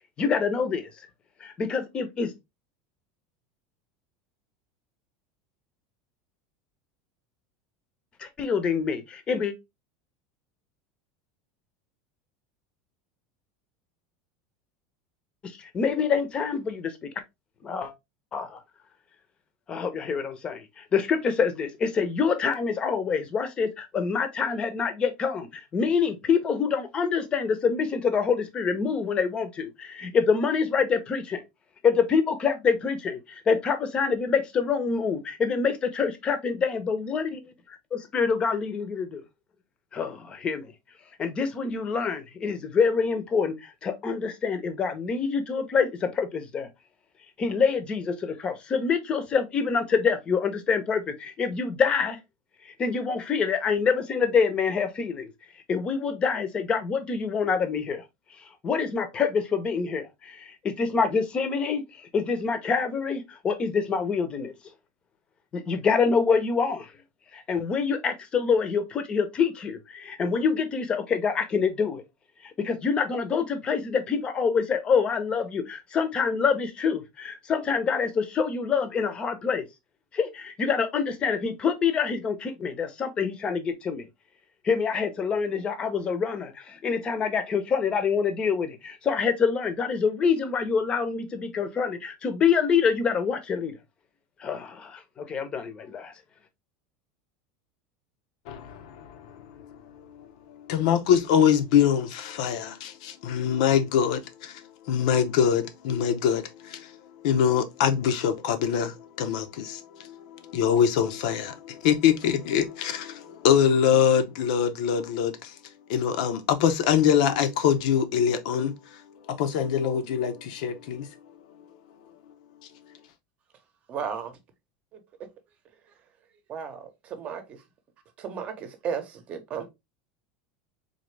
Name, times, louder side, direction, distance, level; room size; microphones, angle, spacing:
voice 1, 0.2-0.9 1.4-2.3 8.2-9.5 15.4-17.1 17.6-17.9 18.3-18.6 19.7-31.4 31.8-37.4 37.9-39.2 39.9-40.7 41.2-46.7 47.4-52.2 52.6-55.3 55.7-58.0 58.6-64.5 65.7-66.9 67.3-72.0 72.4-79.6 80.1-84.1 84.6-93.8 94.4-96.1, left 5 dB, 25° left, 0.8 m, -26 dB
voice 2, 98.5-99.7 100.2-115.5 115.9-118.7 119.3-121.1, left 8 dB, 70° left, 0.8 m, -24 dB
voice 3, 123.9-124.3 126.5-126.8 127.1-127.4 128.2-129.7, right 7 dB, 35° right, 0.9 m, -33 dB
4.0 x 2.8 x 3.2 m
supercardioid pair, 150°, 4 cm